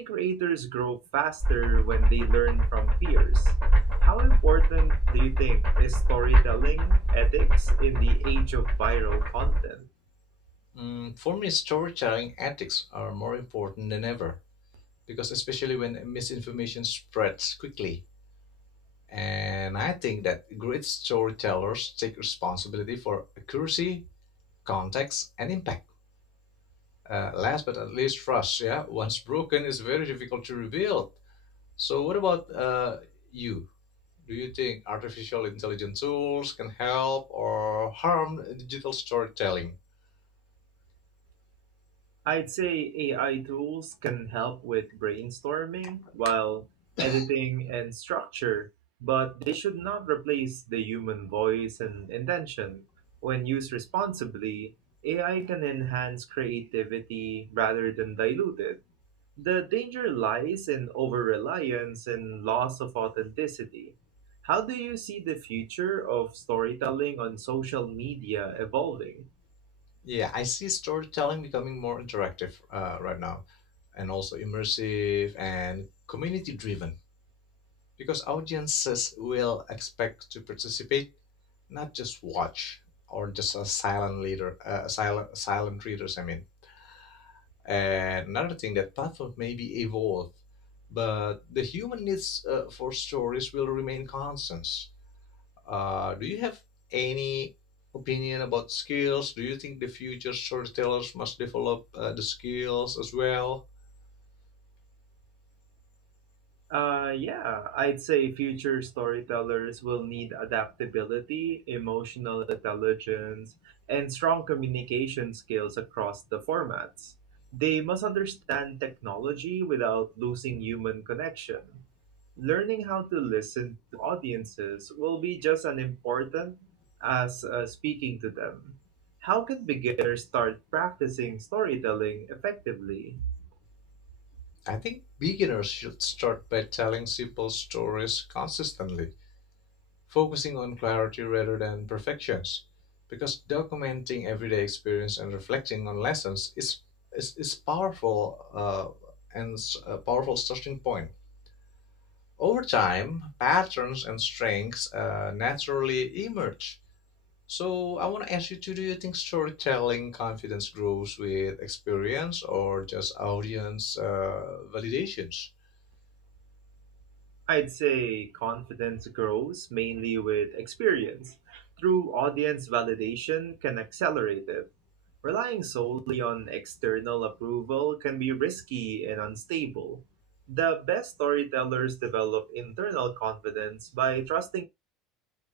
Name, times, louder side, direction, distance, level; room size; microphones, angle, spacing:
voice 1, 0.0-3.5 4.0-9.9 42.3-46.6 47.0-48.7 49.0-52.8 53.2-54.7 55.0-58.8 59.4-63.9 64.4-69.3 106.7-113.5 113.9-117.1 117.5-121.8 122.4-126.7 127.0-128.7 129.2-133.2 167.5-174.7 175.2-180.0 180.5-184.6, right 10 dB, 85° right, 0.5 m, -30 dB
sound 1, 1.4-9.7, right 1 dB, 15° right, 1.7 m, -21 dB
voice 2, 10.7-14.3 15.2-18.0 19.1-23.2 23.5-24.0 24.7-25.8 27.0-31.0 31.8-33.1 33.3-33.6 34.3-39.7 47.0-47.3 70.0-73.4 73.9-76.9 78.1-81.0 81.7-82.8 83.1-86.4 86.8-87.2 87.6-90.3 90.9-94.8 95.6-96.6 96.9-97.5 98.1-103.6 134.7-139.1 140.1-142.6 143.2-146.7 147.1-151.1 152.4-156.7 157.5-165.5, left 7 dB, 60° left, 0.8 m, -30 dB
3.1 x 2.1 x 2.2 m
cardioid pair, 155°, 0 cm